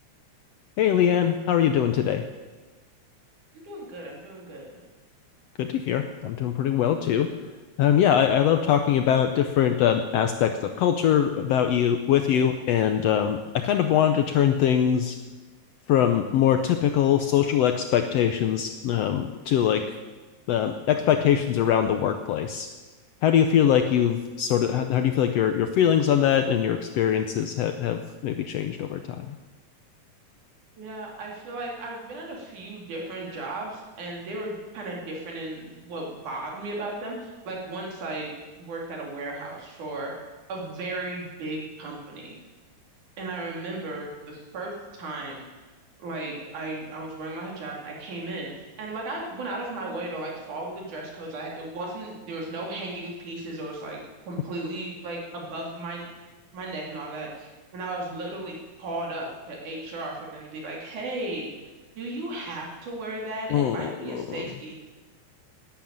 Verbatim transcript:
Hey, Leanne, how are you doing today? I'm doing good. I'm doing good. Good to hear. I'm doing pretty well too. Um, yeah, I, I love talking about different uh, aspects of culture about you, with you, and um, I kind of wanted to turn things from more typical social expectations um, to like the expectations around the workplace. How do you feel like you've sort of, how how do you feel like your, your feelings on that and your experiences have, have maybe changed over time? Yeah, I feel like I've been in a few different jobs and they were kind of different in what bothered me about them. Like once I worked at a warehouse for a very big company. And I remember the first time, like I, I was wearing my hijab, I came in and like I went out of my way to like follow the dress codes. I it wasn't there was no hanging pieces. It was like completely like above my my neck and all that. And I was literally called up to H R for them to be like, hey, do you have to wear that? It might be a Mm. safety.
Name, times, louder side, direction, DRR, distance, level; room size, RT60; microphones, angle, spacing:
voice 1, 0.8-2.2 5.6-7.3 7.8-15.2 15.9-20.0 20.5-22.7 23.2-29.4 63.5-64.4, left 9 dB, 75° left, 7 dB, 1.5 m, -22 dB
voice 2, 3.5-4.7 30.8-40.1 40.5-42.4 43.2-45.4 46.0-54.0 54.3-56.1 56.5-61.5 62.0-64.7, right 2 dB, 75° right, -1 dB, 4.2 m, -35 dB
11.5 x 11.0 x 8.7 m, 1.2 s
omnidirectional pair, 3.5 m